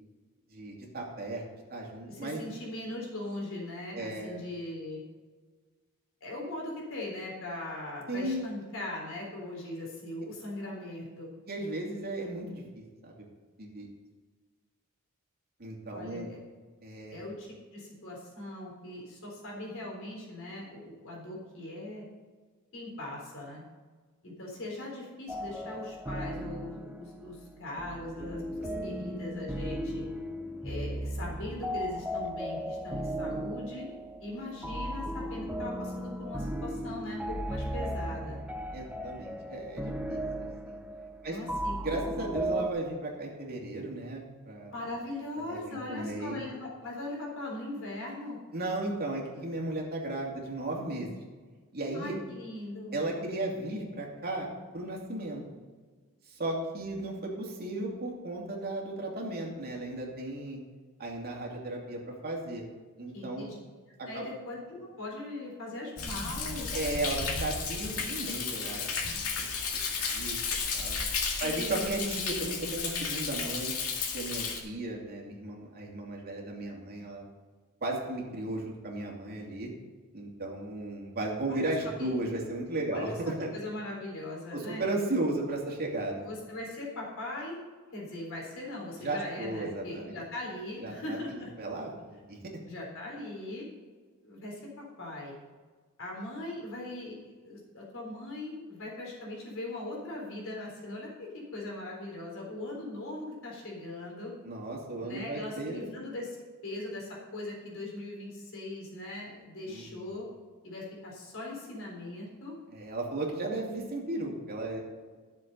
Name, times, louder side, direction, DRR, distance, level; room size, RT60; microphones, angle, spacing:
voice 1, 0.5-1.4 1.7-2.4 3.9-4.4 8.1-8.4 11.5-12.6 13.0-13.1 13.6-13.9 15.6-16.3 16.8-17.2 38.7-40.8 41.2-41.4 41.8-44.7 45.5-46.4 48.5-51.1 51.7-52.2 52.9-54.5 54.7-55.4 56.3-60.6 61.0-62.6 63.0-63.5 64.0-64.2 66.7-69.5 70.1-70.4 70.7-71.1 71.4-73.7 74.1-77.2 77.8-79.7 80.1-83.5 84.5-86.2 89.0-90.1 90.8-92.4 104.4-105.8 109.7-110.1 112.7-114.8, right 2 dB, 45° right, -1 dB, 2.7 m, -35 dB
voice 2, 2.1-5.0 6.2-11.3 15.9-16.4 17.1-22.0 22.7-23.6 24.2-30.0 30.6-33.9 34.2-38.4 41.3-41.7 44.7-48.4 51.9-53.1 63.1-63.6 64.0-66.7 71.3-72.2 81.5-81.7 82.0-82.1 82.9-83.1 83.5-84.8 86.2-87.6 87.9-91.5 92.7-93.7 94.2-95.4 96.0-97.2 97.4-104.3 105.0-106.3 106.6-110.3 110.6-112.5, left 1 dB, 65° left, -2 dB, 3.8 m, -40 dB
sound 1, 25.3-42.7, equal, 5° right, 0.5 m, -36 dB
Thunder, 66.0-74.6, left 5 dB, 80° left, 2.0 m, -33 dB
12.5 x 7.2 x 5.4 m, 1.4 s
head